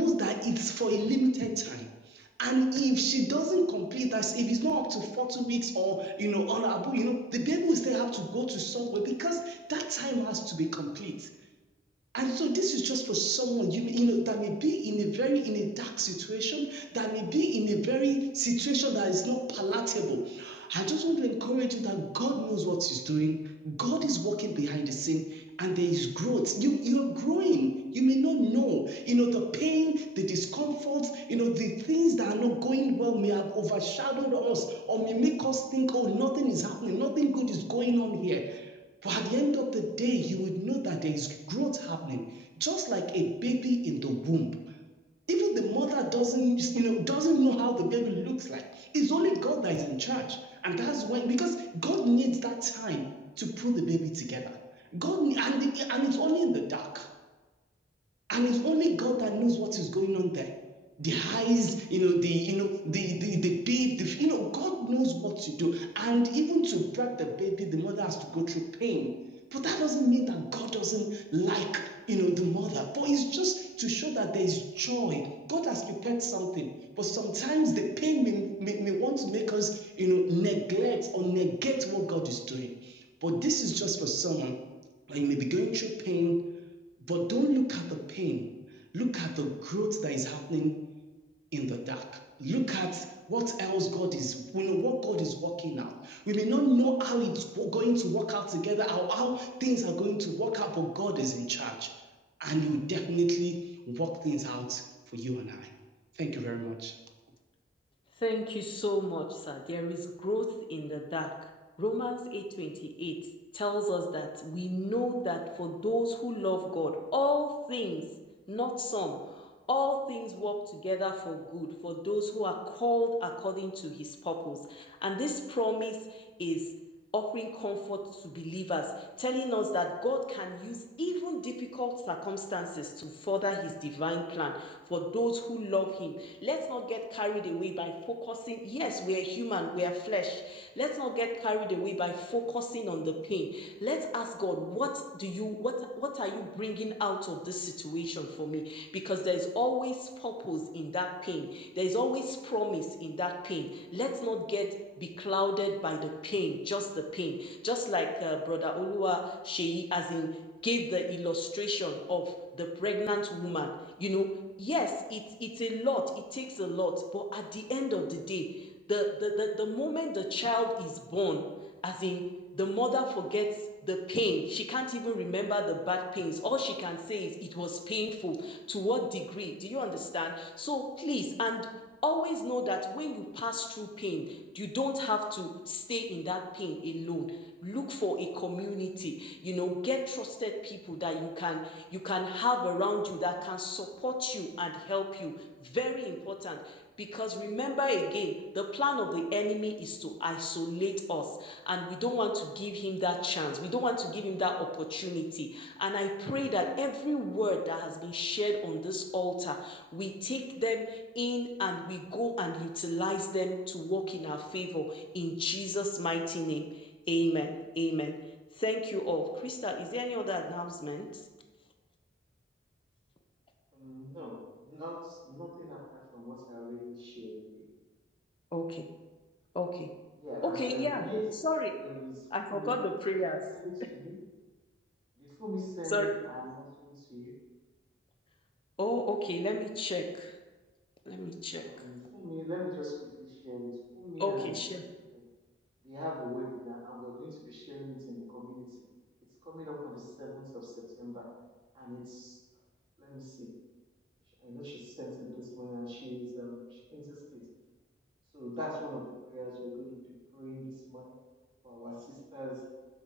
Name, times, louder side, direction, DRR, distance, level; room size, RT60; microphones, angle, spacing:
voice 1, 0.0-11.3 12.1-38.7 39.0-44.5 45.3-50.4 50.6-53.0 53.4-54.6 54.9-57.1 58.3-60.5 61.0-69.1 69.5-76.7 77.0-84.6 85.1-86.4 87.1-88.5 88.9-90.8 91.5-92.0 92.4-101.9 102.4-103.6 103.9-104.8 105.1-105.7 106.2-106.9, right 1 dB, 65° right, 5 dB, 0.9 m, -29 dB
voice 2, 108.2-111.5 111.8-113.1 113.5-118.0 118.5-126.6 127.1-154.7 155.0-160.3 160.6-163.7 164.0-164.3 164.6-166.0 166.3-171.4 171.8-172.2 172.5-173.5 173.8-181.7 182.0-195.3 195.6-218.1 218.6-221.2 228.5-228.9 229.5-229.9 230.4-231.1 231.4-231.7 232.3-233.4 235.9-236.1 238.8-240.3 241.1-241.6 244.2-244.8, left 1 dB, 30° left, 5 dB, 0.9 m, -33 dB
voice 3, 223.7-224.4 224.6-227.6 230.2-231.2 231.7-232.7 233.5-234.2 235.2-237.3 241.5-244.5 244.8-245.2 245.8-248.8 249.4-251.2 251.7-252.4 253.0-253.5 254.4-257.4 258.3-261.2 261.6-262.6, left 1 dB, 30° right, -6 dB, 2.7 m, -42 dB
7.9 x 6.5 x 6.8 m, 1.2 s
head